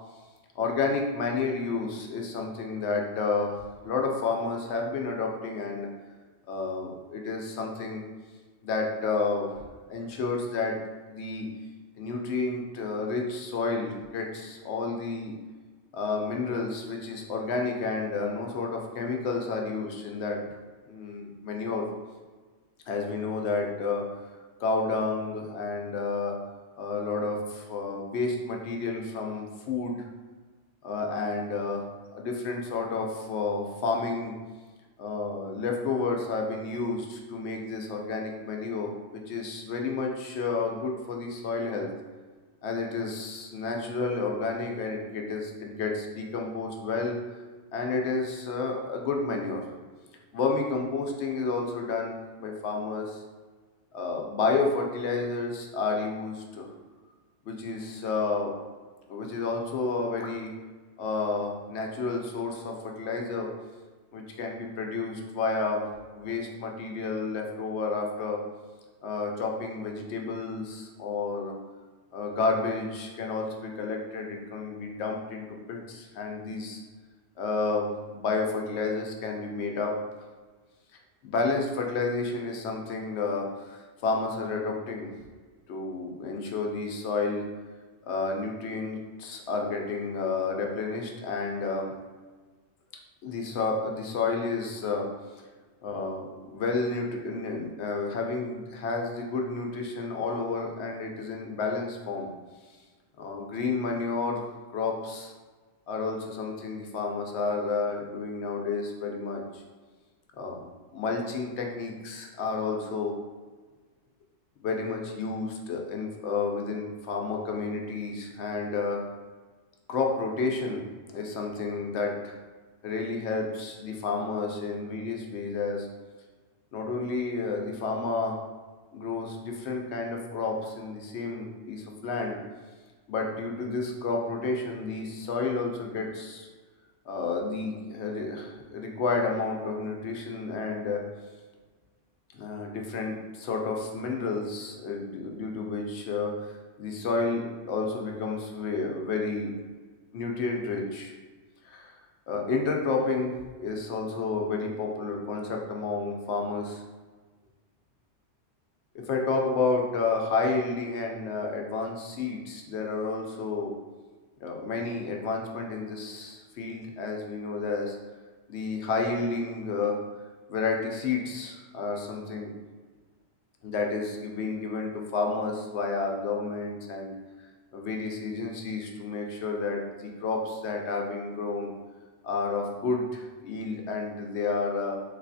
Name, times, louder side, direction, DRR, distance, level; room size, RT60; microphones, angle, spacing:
voice 1, 0.6-3.6 3.8-5.9 6.5-8.0 8.6-9.5 9.9-10.8 11.1-11.5 12.0-15.3 15.9-20.4 20.9-21.9 22.9-24.1 24.6-26.4 26.8-30.0 30.8-31.8 32.1-34.4 35.0-41.9 42.6-47.2 47.7-49.7 50.3-53.2 53.9-56.7 57.5-58.6 59.1-60.5 61.0-63.5 64.1-65.9 66.1-68.4 69.0-71.6 72.1-76.8 77.4-80.0 81.2-85.1 85.7-87.5 88.1-92.0 93.2-95.1 95.8-102.3 103.2-104.4 104.7-105.3 105.9-109.6 110.4-110.6 110.9-113.2 114.6-119.0 119.9-122.3 122.8-125.9 126.7-128.4 128.9-132.4 133.1-136.5 137.1-141.1 142.3-146.5 146.8-149.5 150.1-151.1 151.6-151.9 152.3-156.8 158.9-163.7 164.4-168.0 168.5-170.0 170.5-172.5 173.6-177.2 177.7-181.7 182.2-185.0, left 4 dB, 75° left, 1 dB, 0.9 m, -30 dB
3.3 x 3.1 x 2.6 m, 1.4 s
omnidirectional pair, 1.2 m